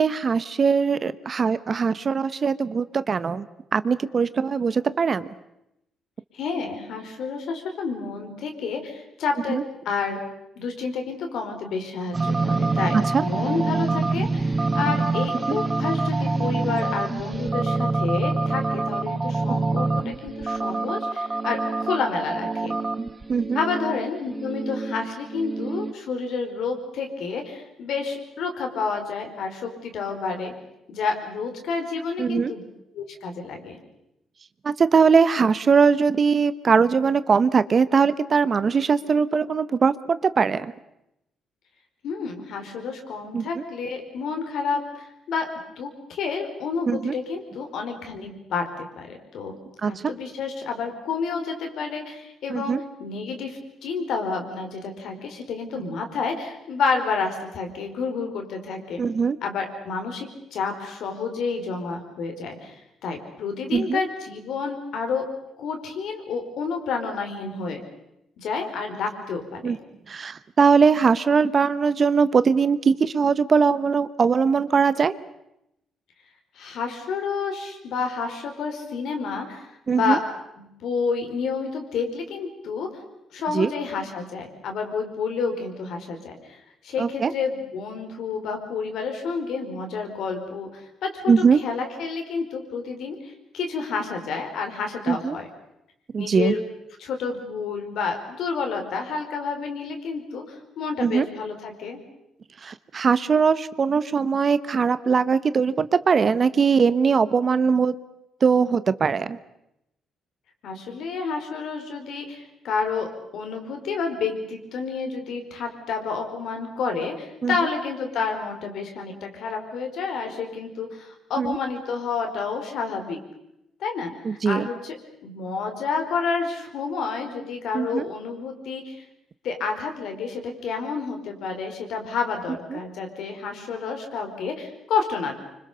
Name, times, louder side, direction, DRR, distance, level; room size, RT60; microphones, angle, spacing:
voice 1, 0.0-3.5 3.7-5.3 9.5-9.6 13.1-13.2 15.5-15.6 23.3-23.6 32.2-32.5 34.6-40.7 43.3-43.5 46.9-47.1 49.8-49.9 52.5-52.8 59.0-59.4 63.7-64.0 69.6-69.8 70.1-75.1 79.9-80.2 83.5-83.7 87.0-87.3 91.3-91.6 95.1-95.4 96.1-96.5 101.0-101.3 102.6-108.0 108.4-109.4 117.4-117.6 121.4-121.6 124.2-124.7 127.7-128.1 132.7-132.8, right 5 dB, 40° right, 14 dB, 1.1 m, -21 dB
voice 2, 6.3-9.6 9.8-10.2 10.6-12.9 13.2-22.8 23.5-30.5 30.9-32.6 32.9-33.8 42.0-45.4 45.8-49.6 49.8-59.0 59.4-62.8 63.0-65.2 65.6-67.8 68.4-69.8 76.5-80.2 80.6-82.9 83.3-95.5 96.2-96.6 97.0-102.0 110.6-113.1 113.3-123.2 123.8-125.0 125.2-129.0 129.4-135.3, left 5 dB, 75° left, 4 dB, 4.8 m, -29 dB
sound 1, 12.1-25.9, right 3 dB, 25° right, 1.4 m, -26 dB
25.5 x 25.0 x 6.9 m, 0.84 s
cardioid pair, 90°, 0 cm